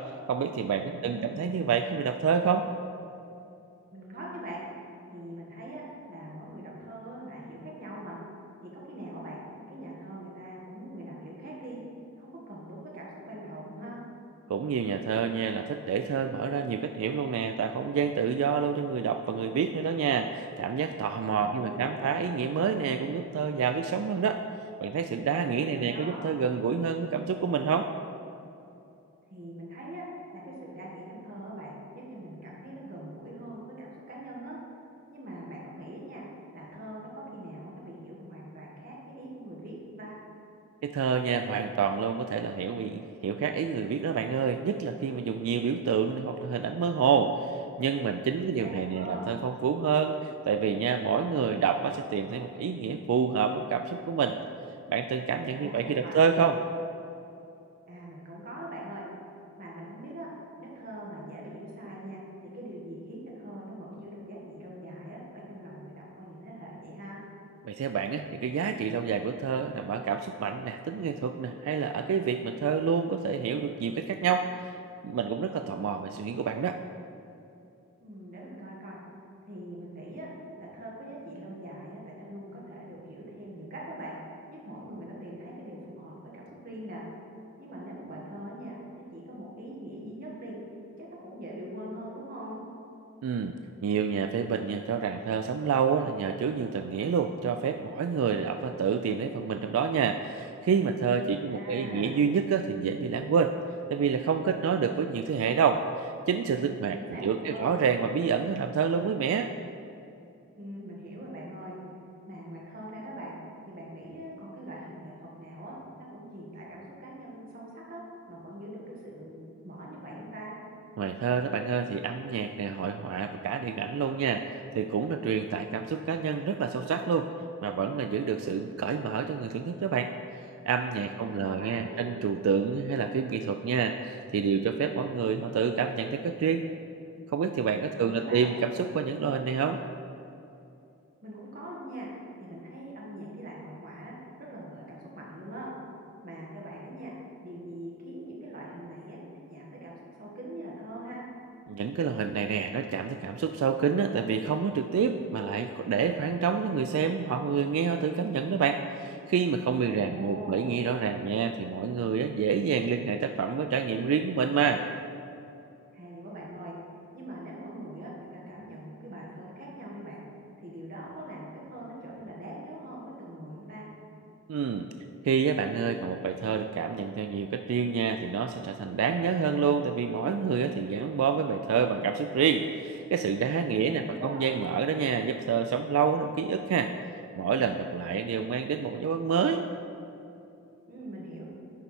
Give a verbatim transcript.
Không biết thì bạn có từng cảm thấy như vậy khi mà đọc thơ không? Mình có chứ bạn, thì mình thấy á, là mỗi người đọc thơ á, lại hiểu khác nhau mà. Thì có khi nào á bạn, cái nhà thơ người ta cũng muốn người đọc hiểu khác đi, không có cần đúng cái cảm xúc ban đầu không ha? Cũng nhiều nhà thơ nha là thích để thơ mở ra nhiều cách hiểu luôn nè, tạo không gian tự do luôn cho người đọc và người viết nữa đó nha. Cảm giác tò mò khi mà khám phá ý nghĩa mới nè cũng giúp thơ giàu sức sống hơn đó. Bạn thấy sự đa nghĩa này nè có giúp thơ gần gũi hơn với cảm xúc của mình không? Thì mình thấy á, là cái sự đa nghĩa trong thơ á bạn, giúp cho mình cảm thấy nó gần gũi hơn với cảm xúc cá nhân á. Nhưng mà bạn có nghĩ á nha, là thơ nó có khi nào á, nó bị hiểu hoàn toàn khác cái ý của người viết không ta? Cái thơ nha, hoàn toàn luôn có thể là hiểu bị hiểu khác ý người viết đó bạn ơi, nhất là khi mà dùng nhiều biểu tượng hoặc là hình ảnh mơ hồ. Nhưng mình chính cái điều này nè làm thơ phong phú hơn, tại vì nha, mỗi người đọc nó sẽ tìm thấy một ý nghĩa phù hợp với cảm xúc của mình. Bạn từng cảm nhận như Ra vậy khi là đọc vậy. thơ không? À, mình cũng có đó bạn ơi. Mà mình không biết á, nếu thơ mà dễ bị hiểu sai nha, thì cái điều gì khiến cho thơ nó vẫn giữ được giá trị lâu dài á, ở trong lòng người đọc qua nhiều thế hệ vậy ha? Vậy theo bạn á, thì cái giá trị lâu dài của thơ nằm ở cảm xúc mạnh nè, tính nghệ thuật nè, hay là ở cái việc mà thơ luôn có thể hiểu được nhiều cách khác nhau? Mình cũng rất là tò mò về suy nghĩ của bạn đó. Ừm, để mình coi coi. Thì mình nghĩ á, là thơ có giá trị lâu dài á, tại nó luôn có thể được hiểu theo nhiều cách đó bạn, giúp mỗi người người ta tìm thấy cái điều phù hợp với cảm xúc riêng nè. Nhưng mà nếu một bài thơ á nha, nó chỉ có một ý nghĩa duy nhất đi, thì chắc nó cũng dễ bị quên hơn, đúng không? Ừm, nhiều nhà phê bình nha cho rằng thơ sống lâu á, là nhờ chứa nhiều tầng nghĩa luôn, cho phép mỗi người đọc và tự tìm thấy phần mình trong đó nha. Khi mà thơ chỉ có một cái ý nghĩa À, duy nhất á, thì dễ bị lãng quên, tại vì là không kết nối được với nhiều thế hệ đâu. Chính sự linh hoạt chính xác giữa cái luôn. rõ ràng và bí ẩn nó làm thơ luôn mới mẻ. Ừm, mình hiểu rồi bạn ơi. Mà ngoài thơ ra đó bạn, thì bạn nghĩ á, còn cái loại hình nghệ thuật nào á, nó cũng truyền tải cảm xúc cá nhân sâu sắc á, mà vẫn giữ được cái sự mở như vậy không ta? Ngoài thơ đó bạn ơi thì âm nhạc nè, hội họa và cả điện ảnh luôn nha, thì cũng là truyền tải cảm xúc cá nhân rất là sâu sắc luôn, mà vẫn là giữ được sự cởi mở cho người thưởng thức đó bạn. Âm nhạc không lời Ồ, nha, tranh trừu tượng hay là phim nghệ thuật nha, thì đều cho phép mỗi người họ tự cảm nhận theo cách riêng. Không biết thì bạn có thường là đúng tìm là cảm xúc qua những loại hình này không? mình cũng có luôn nha. Thì mình thấy âm nhạc với lại hội họa á, rất là gợi cảm xúc mạnh luôn á. Mà theo bạn á nha, điều gì khiến những cái loại hình này á, nó chạm tới cảm xúc sâu kín như là thơ ha? Những cái loại hình này nè, nó chạm tới cảm xúc sâu kín á, tại vì không nói trực tiếp mà lại để khoảng trống cho người xem hoặc người nghe họ tự cảm nhận đó bạn. Khi mà không bị ràng buộc bởi ý nghĩa rõ ràng nha, thì mọi người á, dễ dàng liên hệ tác phẩm với trải nghiệm riêng của mình mà. Hay quá bạn ơi. Nhưng mà nếu mỗi người á, người ta cảm nhận một cái bài thơ khác nhau đi bạn, thì điều đó có làm cái thơ nó trở nên là đáng nhớ hơn với từng người không ta? Ừm, khi á, bạn ơi mà một bài thơ được cảm nhận theo nhiều cách riêng nha, thì nó sẽ trở thành đáng nhớ hơn luôn, tại vì mỗi người á, thì gắn bó với bài thơ bằng cảm xúc riêng. Cái sự đa nghĩa nè và Đúng không gian mở đó nha, giúp thơ sống lâu trong ký ức ha. Mỗi lần đọc lại đều mang đến một dấu ấn mới. Ừm, mình hiểu.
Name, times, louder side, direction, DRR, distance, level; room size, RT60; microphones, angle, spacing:
voice 1, 0.3-2.7 14.5-24.4 24.8-27.9 40.8-54.4 54.9-56.6 67.6-74.7 75.0-76.8 93.2-93.5 93.8-103.6 103.9-109.5 121.0-127.3 127.6-130.1 130.7-136.7 137.3-139.8 151.7-164.8 174.5-174.9 175.2-186.9 187.3-189.7, right 6 dB, 85° right, 8 dB, 0.3 m, -28 dB
voice 2, 0.8-1.6 3.9-4.6 5.1-8.2 8.6-9.4 9.7-11.8 12.2-14.0 21.2-22.1 25.6-26.3 29.3-34.6 35.1-36.2 36.5-40.2 48.4-49.3 55.5-56.4 57.9-59.1 59.6-60.3 60.6-67.2 78.0-79.0 79.4-80.3 80.6-84.2 84.5-87.0 87.6-90.6 91.0-92.6 101.2-102.2 106.9-107.8 110.6-111.8 112.3-113.4 113.7-120.6 131.2-132.0 137.9-138.6 141.2-142.1 142.4-145.7 146.2-147.1 147.4-151.2 159.8-160.8 165.9-166.8 167.1-170.2 170.6-173.9 183.7-184.5 190.9-191.4, right 1 dB, 45° right, -3 dB, 1.5 m, -42 dB
10.5 x 4.6 x 4.2 m, 2.7 s
head